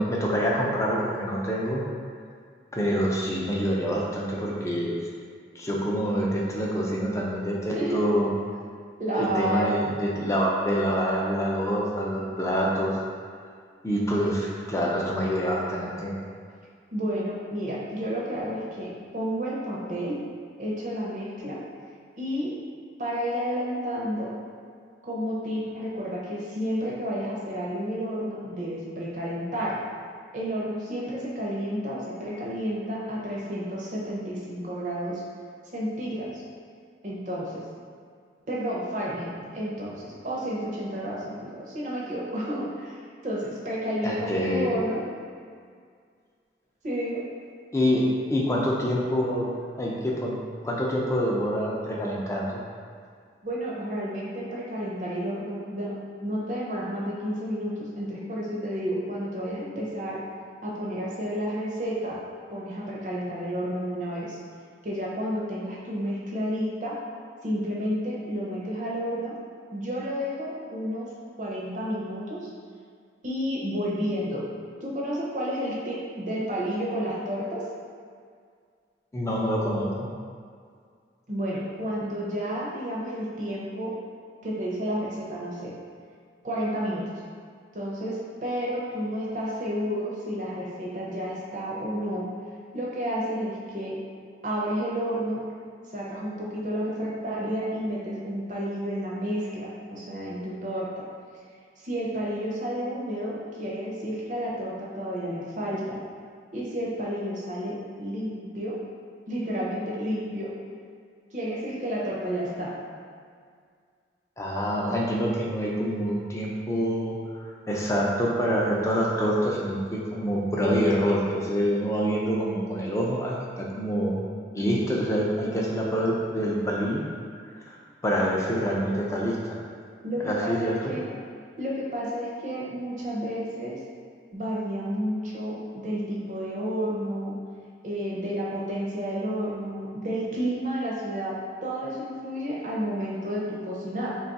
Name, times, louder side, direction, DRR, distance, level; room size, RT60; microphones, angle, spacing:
voice 1, 0.0-1.8 2.7-5.0 5.5-8.3 9.1-13.0 13.8-16.1 44.0-44.7 47.7-48.0 48.3-49.5 49.8-52.6 79.1-80.1 114.4-124.2 124.5-127.0 127.7-127.8 128.0-129.6 130.2-130.8, equal, 15° left, -3 dB, 0.4 m, -26 dB
voice 2, 7.7-8.1 9.0-9.7 16.9-20.2 20.6-21.6 22.2-22.5 23.0-24.3 25.0-29.8 30.3-35.2 35.7-36.4 37.0-37.6 38.5-43.0 43.2-45.0 46.8-47.2 53.4-60.2 60.6-62.2 62.5-64.4 64.8-66.9 67.4-69.4 69.7-71.1 71.4-72.5 73.2-74.4 74.8-77.6 81.3-83.9 84.4-85.7 86.4-87.0 87.7-92.3 92.7-94.0 94.4-95.4 95.9-101.0 101.8-106.0 106.5-108.8 109.3-110.5 111.3-112.7 130.0-131.1 131.6-133.8 134.3-137.4 137.8-144.2, equal, 45° right, -5 dB, 0.6 m, -31 dB
3.3 x 2.3 x 3.9 m, 2.1 s
head